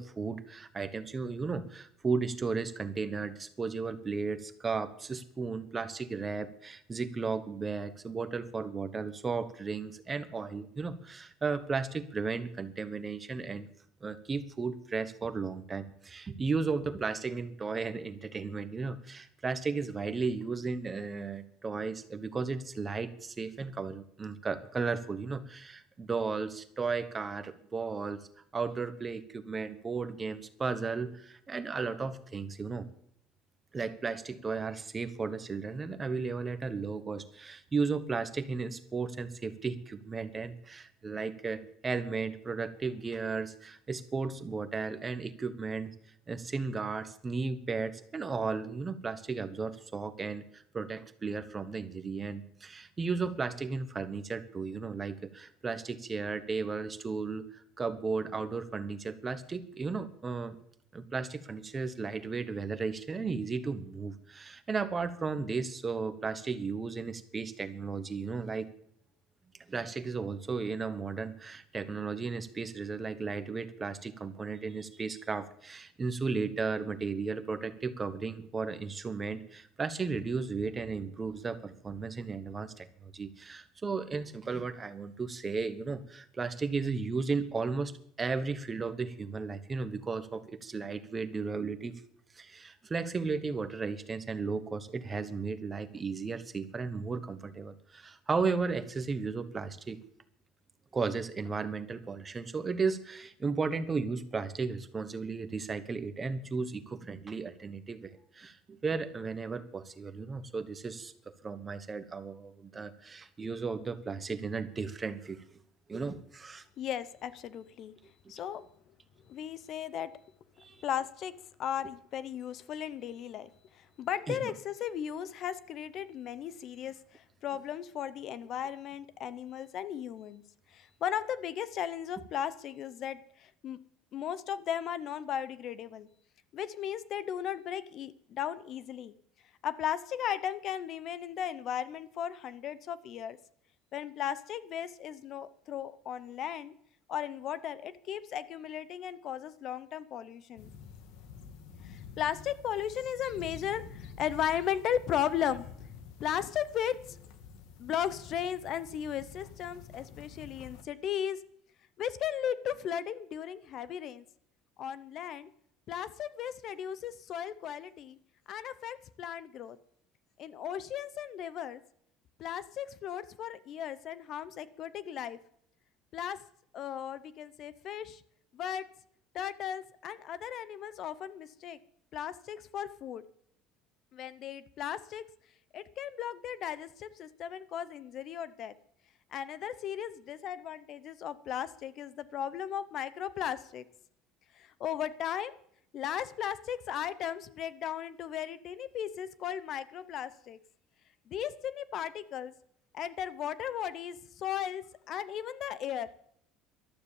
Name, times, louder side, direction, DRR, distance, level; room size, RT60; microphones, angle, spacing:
voice 1, 0.0-13.7 14.0-28.3 28.5-32.9 33.7-45.9 46.3-60.6 60.9-68.7 69.7-87.9 88.2-92.0 92.3-100.0 100.9-111.1 111.4-115.4 115.9-116.6 120.6-120.7 124.3-124.5, right 4 dB, 15° right, 12 dB, 1.0 m, -35 dB
voice 2, 116.8-117.9 118.3-118.6 119.3-120.1 120.8-121.3 121.6-130.4 130.7-133.8 134.1-136.1 136.5-139.2 139.6-143.4 143.9-146.7 147.1-150.7 151.8-155.6 156.2-157.2 157.8-161.4 162.0-164.2 164.8-165.5 165.9-168.2 168.5-169.8 170.4-171.8 172.4-175.4 176.1-176.4 176.7-178.2 178.5-178.8 179.3-181.8 182.1-183.2 184.1-185.2 185.7-188.7 189.3-193.8 194.5-195.5 195.9-200.6 201.3-202.5 202.9-206.1, left 9 dB, 40° left, 16 dB, 0.6 m, -36 dB
sound 1, 150.6-160.8, left 6 dB, 75° left, 2.0 m, -49 dB
14.0 x 12.0 x 7.1 m, 0.68 s
cardioid pair, 165°, 0 cm